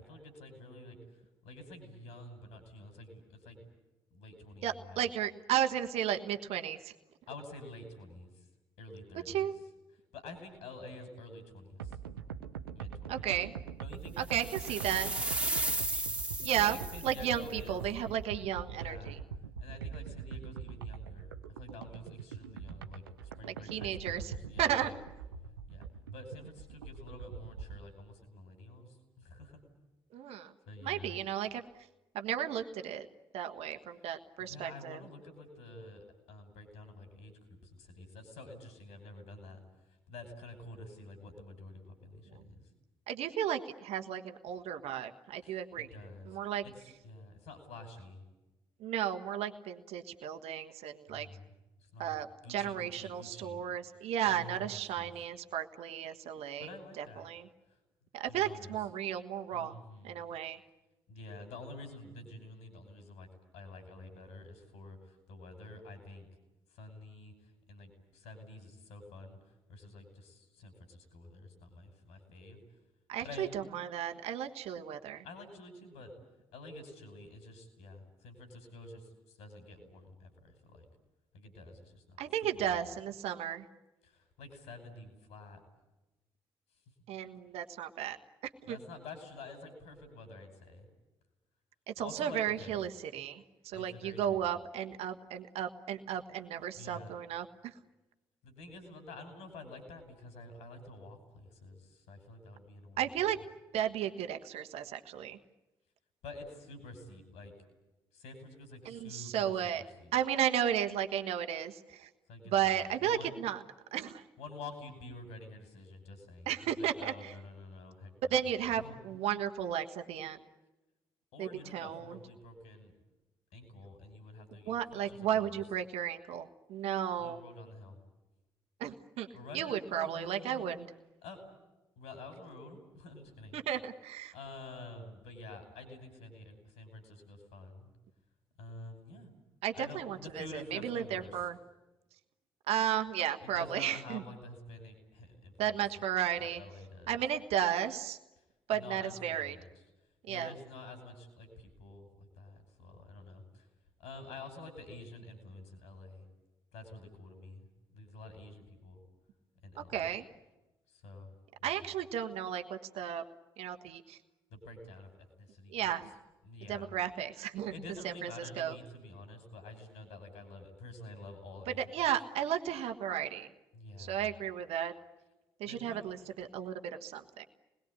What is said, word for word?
I feel like it's like really like like it's like young but not too young. It's like it's like late twenties. Yeah, like you're. I was gonna say like mid twenties. I would say late twenties, early thirties. Would you? But I think L A is early twenties. Okay. Okay, I can see that. Yeah, like young people, they have like a young energy. And I think like San Diego's even younger. I feel like that one is extremely young, like like teenagers. Yeah. Yeah, but San Francisco gets a little bit more mature, like almost like millennials. mm. so, yeah. Might be, you know, like I've I've never looked at it that way from that perspective. Yeah, I want to look at like the um, breakdown of like age groups in cities. That's so interesting. I've never done that. But that's kind of cool to see like what the majority population is. I do feel like it has like an older vibe. I do agree. More like it's, yeah, it's not flashy. No, more like vintage buildings and like uh, generational stores. Yeah, not as shiny and sparkly as L A. Like definitely. Yeah, I feel like it's more real, more raw in a way. Yeah, the only reason, the genuinely the only reason why I like L A better is for the weather. I think sunny and like seventies is so fun versus like just San Francisco weather. It's not my my fave. I actually I, don't mind that. I like chilly weather. I like chilly too, but L A gets chilly. It's just, yeah, San Francisco just doesn't get warm ever, I feel like. Like it does, it's just not. I think it does in the summer. Like seventy flat. And that's not bad. That's not, that's, that is like perfect weather, I'd say. It's also, also a very like, hilly city. So like you go up and up and up and up and never stop yeah. going up. The thing is about that, I don't know if I like that because I, I like to walk places. So I feel like that would be annoying. I feel like that'd be a good exercise, actually. But it's super steep, like San Francisco's like. And so what? I mean, I know it is. Like I know it is, like but I feel like it's not. One walk, you'd be regretting your decision. Just saying. Like, no, no, no, no, no. But then you'd have wonderful legs at the end. They'd be toned. Broken ankle, and you would have to. What? Like, why would you break your ankle? No. You would probably. Like I wouldn't. Uh, well, that was rude. I'm just kidding. uh, but yeah, I do think San, San Francisco's fun. Um, yeah. I definitely I want to visit. Maybe live there for. Um, yeah, probably. That much variety. I mean, it does, but not as varied. Yeah. There's not as much like people like that, so I don't know. Um, I also like the Asian influence in L A. That's really cool to me. There's a lot of Asian people in okay. L A. So I actually don't know like what's the you know the the breakdown of ethnicity. Yeah, yeah. The demographics in San Francisco. Really to be honest, but I just know that like I love it personally. I love all. But uh, yeah, I like to have variety. Yeah. So I agree with that. They should have at least a bit, a little bit of something.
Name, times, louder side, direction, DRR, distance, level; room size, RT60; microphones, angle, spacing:
voice 1, 0.0-3.6 4.1-5.0 7.3-8.5 8.8-9.5 10.1-12.0 12.7-13.2 13.8-15.1 16.4-17.8 18.7-19.2 19.6-25.0 25.7-25.9 26.1-29.6 30.7-31.2 34.4-39.6 39.9-42.7 45.4-46.3 46.6-46.8 47.0-48.2 51.1-51.5 51.8-53.6 54.0-55.1 56.6-57.3 57.7-57.8 58.3-58.7 59.5-60.2 61.1-63.3 63.5-66.3 66.7-72.6 73.2-73.5 75.2-76.1 76.5-80.9 81.3-82.8 84.0-85.6 88.7-90.9 92.0-92.8 93.7-94.5 96.7-97.2 98.4-103.0 106.2-107.5 108.1-110.1 112.3-113.3 114.4-118.4 118.6-119.0 121.3-122.9 123.5-125.7 127.2-128.0 129.3-130.8 131.2-131.4 132.0-133.6 134.3-137.9 138.6-139.3 139.7-141.5 143.4-146.0 146.4-147.2 148.7-149.8 150.3-153.7 154.0-156.2 156.7-159.0 159.6-160.1 160.9-161.3 161.6-161.7 164.5-165.1 165.4-165.9 166.4-166.9 167.7-172.1 173.7-174.3 175.6-176.1, left 2 dB, 65° left, 7 dB, 5.9 m, -49 dB
voice 2, 4.6-6.9 9.3-9.5 13.1-13.5 14.2-15.1 15.9-16.1 16.4-16.8 17.0-19.2 23.7-24.3 24.6-24.9 30.1-30.5 30.8-31.6 32.1-33.1 33.3-35.0 43.1-45.9 46.3-46.6 48.8-51.3 52.0-56.7 57.0-57.5 58.1-59.8 60.0-60.6 73.1-75.2 82.2-83.6 87.1-88.2 88.7-88.8 91.9-97.8 103.0-103.4 103.7-105.4 108.8-109.8 110.1-112.1 112.5-113.6 113.9-114.2 116.5-117.3 118.3-120.4 121.4-122.2 124.7-127.4 128.8-129.3 129.5-130.8 133.5-134.3 139.6-141.6 142.7-144.2 145.6-146.6 147.1-148.2 148.7-149.6 150.3-150.5 159.9-160.2 161.6-163.2 163.6-164.2 165.7-166.1 166.7-167.7 168.0-168.8 171.8-173.5 174.0-174.9 175.6-177.5, right 10 dB, 60° right, 7 dB, 1.4 m, -34 dB
sound 1, 11.8-27.8, right 6 dB, 80° right, 0.9 m, -43 dB
sound 2, 14.3-17.3, right 2 dB, 10° right, 2.9 m, -34 dB
27.5 x 21.0 x 9.9 m, 1.1 s
figure-of-eight pair, 45°, 12 cm